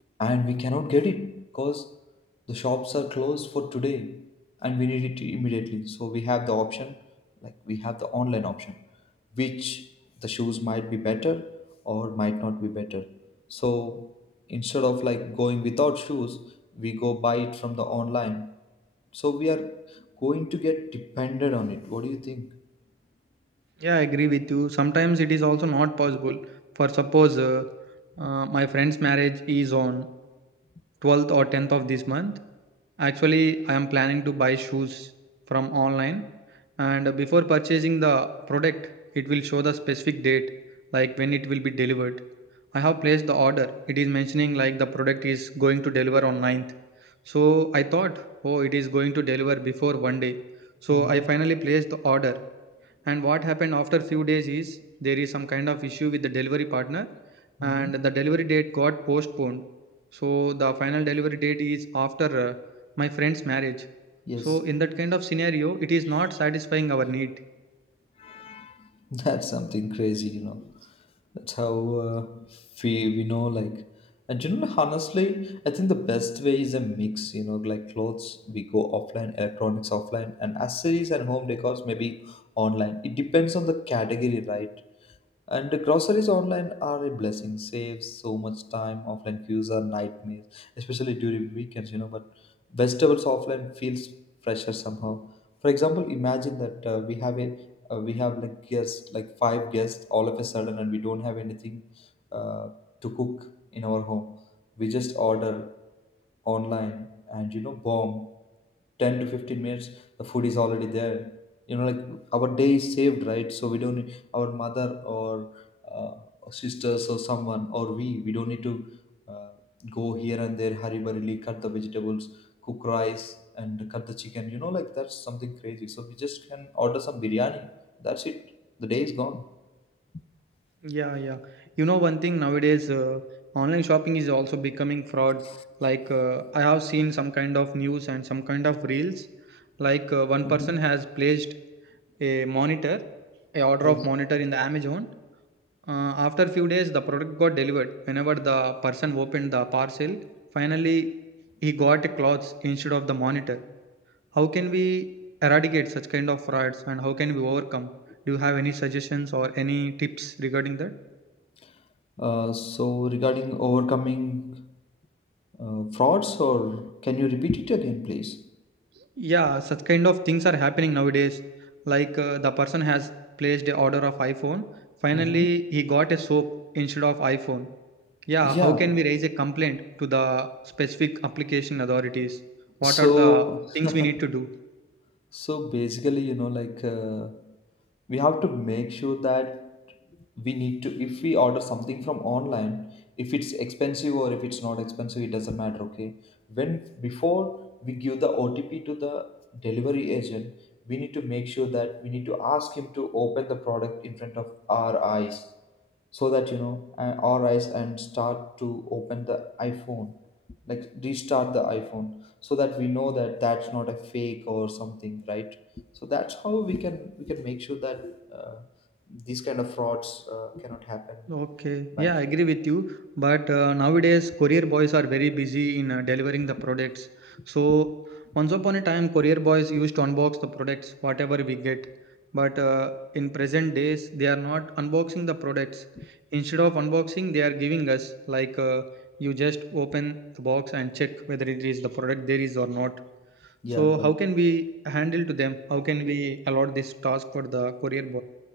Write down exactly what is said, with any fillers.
and we cannot get it because the shops are closed for today and we need it immediately. So we have the option, like we have the online option, which the shoes might be better or might not be better. So instead of like going without shoes, we go buy it from the online. So we are going to get dependent on it. What do you think? Yeah, I agree with you. Sometimes it is also not possible. For suppose uh, uh, my friend's marriage is on twelfth or tenth of this month. Actually, I am planning to buy shoes from online, and before purchasing the product, it will show the specific date, like when it will be delivered. I have placed the order. It is mentioning like the product is going to deliver on ninth. So I thought, oh, it is going to deliver before one day. So I finally placed the order. And what happened after few days is there is some kind of issue with the delivery partner, and the delivery date got postponed. So the final delivery date is after uh, my friend's marriage. So Yes. in that kind of scenario, it is not satisfying our need. That's something crazy, you know. That's how uh, we we know like, and you know honestly, I think the best way is a mix. You know, like clothes we go offline, electronics offline, and accessories and home decors maybe online. It depends on the category, right? And the groceries online are a blessing. Saves so much time. Offline queues are nightmares, especially during weekends. You know, but vegetables offline feels fresher somehow. For example, imagine that uh, we have a uh, we have like guests, like five guests, all of a sudden, and we don't have anything uh, to cook in our home. We just order online, and you know, boom, ten to fifteen minutes the food is already there. You know, like our day is saved, right? So we don't need our mother or uh, sisters or someone, or we we don't need to uh, go here and there, hurry burriedly cut the vegetables, cook rice and cut the chicken. You know, like that's something crazy. So we just can order some biryani. That's it. The day is gone. Yeah, yeah. You know, one thing nowadays, uh, online shopping is also becoming fraud. Like, uh, I have seen some kind of news and some kind of reels. Like, uh, one person Mhm. has placed a monitor, a order of Yes. monitor in the Amazon. Uh, after few days, the product got delivered. Whenever the person opened the parcel, finally he got a clothes instead of the monitor. How can we eradicate such kind of frauds and how can we overcome? Do you have any suggestions or any tips regarding that? Uh, so regarding overcoming uh, frauds, or can you repeat it again, please? Yeah, such kind of things are happening nowadays. Like uh, the person has placed a order of iPhone. Mhm. Finally, he got a soap instead of iPhone. Yeah, how Yeah. can we raise a complaint to the specific application authorities? What are the So, things we need to do? so basically, you know, like uh, we have to make sure that we need to, if we order something from online, if it's expensive or if it's not expensive, it doesn't matter. Okay. When before we give the O T P to the delivery agent, we need to make sure that we need to ask him to open the product in front of our eyes, so that you know uh, our eyes, and start to open the iPhone, like restart the iPhone, so that we know that that's not a fake or something, right? So that's how we can we can make sure that uh, these kind of frauds uh, cannot happen, Okay, yeah, I right? agree with you. But uh, nowadays, courier boys are very busy in uh, delivering the products. So, once upon a time, courier boys used to unbox the products, whatever we get. But uh, in present days, they are not unboxing the products. Instead of unboxing, they are giving us like uh, you just open the box and check whether it is the product there is or not. Yeah, So, how right. can we handle to them? How can we allot this task for the courier boy?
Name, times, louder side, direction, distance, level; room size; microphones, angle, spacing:
voice 1, 0.2-1.9 2.5-4.3 4.6-7.0 7.4-8.8 9.3-9.9 10.2-13.2 13.5-14.1 14.5-18.5 19.1-22.5 50.9-51.2 57.6-57.9 64.3-64.6 66.1-66.2 68.2-70.7 71.3-73.9 74.3-84.8 85.5-92.2 92.7-94.2 94.4-95.3 95.6-102.1 102.3-102.7 103.0-104.4 104.8-105.8 106.5-108.3 109.0-111.4 111.7-119.0 119.3-119.6 119.8-122.4 122.7-127.7 128.0-128.5 128.8-129.5 140.4-140.8 143.8-144.1 161.6-161.7 162.2-164.7 165.6-168.4 175.1-175.5 178.4-179.0 182.8-184.2 185.3-187.6 188.1-189.8 190.4-196.2 196.5-200.6 200.9-205.5 206.1-210.2 210.7-215.6 216.0-218.7 219.1-221.2 222.0-222.4 236.0-236.1 243.6-244.1, left 3 dB, 30° left, 0.3 m, -28 dB
voice 2, 23.8-26.4 26.8-27.6 28.2-30.1 31.0-32.3 33.0-35.1 35.5-36.3 36.8-38.8 39.2-40.4 40.9-42.1 42.7-46.6 47.3-48.1 48.4-50.4 50.8-52.4 53.1-57.1 57.6-59.6 60.2-62.6 63.0-63.8 64.4-67.3 130.8-131.4 131.8-133.2 133.5-135.4 135.8-139.2 139.8-141.5 142.2-143.0 143.5-145.1 145.9-150.2 150.5-151.1 151.6-153.6 154.3-155.1 155.4-157.9 158.3-160.9 169.2-171.4 171.9-173.1 173.4-174.6 175.0-176.5 176.7-177.7 178.3-180.5 180.8-182.4 182.8-183.4 183.8-184.5 221.3-222.9 223.2-227.9 228.4-231.8 232.3-235.8 236.3-238.9 239.2-242.9 243.8-248.2, right 4 dB, 60° right, 0.5 m, -24 dB
12.0 x 9.2 x 8.2 m
head